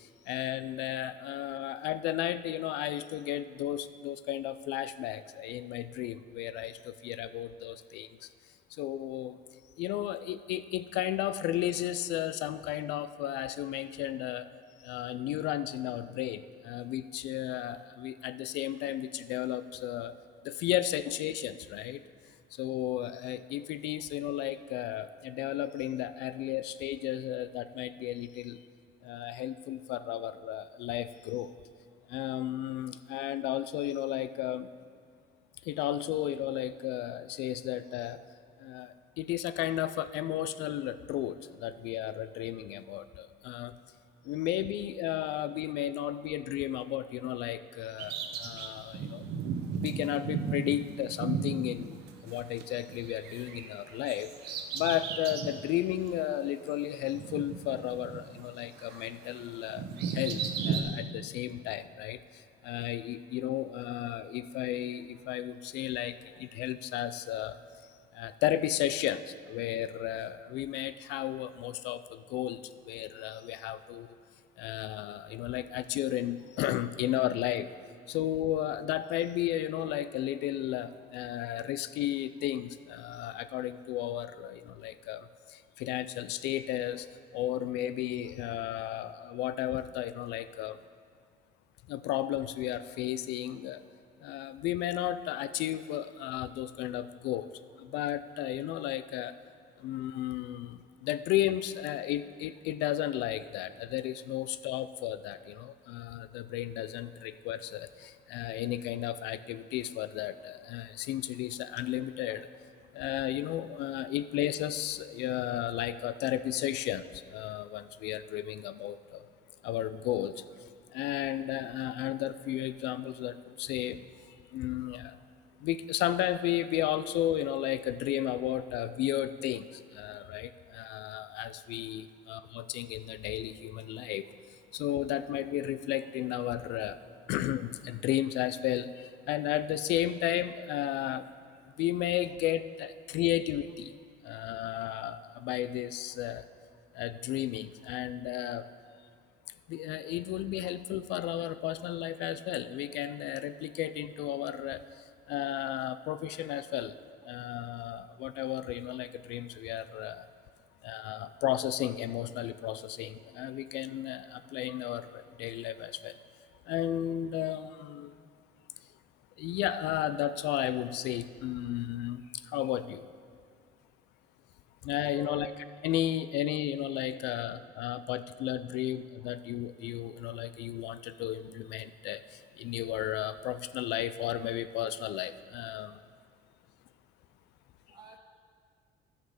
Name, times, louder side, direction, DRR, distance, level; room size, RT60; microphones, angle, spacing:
voice 1, 0.3-8.1 8.8-9.4 9.8-14.4 14.8-20.1 20.4-22.0 22.6-28.6 29.0-31.5 32.1-34.7 35.7-38.2 38.6-41.4 41.6-43.7 44.3-48.1 48.4-49.2 49.7-54.3 54.7-59.9 60.1-62.2 62.6-67.6 68.1-74.1 74.6-77.7 78.1-85.3 85.8-87.1 87.3-90.8 91.9-93.8 94.2-97.5 97.8-99.3 99.8-112.5 112.9-119.2 119.6-120.3 120.9-124.0 124.5-125.1 125.6-129.7 129.9-134.2 134.7-137.0 137.3-141.2 141.8-143.9 144.2-146.4 146.9-148.6 149.7-154.8 155.3-156.9 157.2-160.2 160.8-166.1 166.7-168.1 169.4-172.2 172.5-173.1 174.8-175.5 175.8-182.2 182.6-186.0, left 13 dB, 85° left, 14 dB, 0.4 m, -33 dB
Bird vocalization bird call bird song, 48.0-52.6 52.9-55.6 56.1-56.2 57.1-58.5 58.8-60.8, right 6 dB, 80° right, 0.9 m, -36 dB
voice 2, 93.4-93.9 100.7-100.8 112.3-112.4 124.1-124.2 125.1-125.2 129.5-129.6 147.8-147.9 171.9-172.1 175.1-175.5 179.2-179.3 187.9-188.2, right 2 dB, 25° right, 0 dB, 1.6 m, -50 dB
11.5 x 5.7 x 6.5 m, 2.1 s
cardioid pair, 110°, 17 cm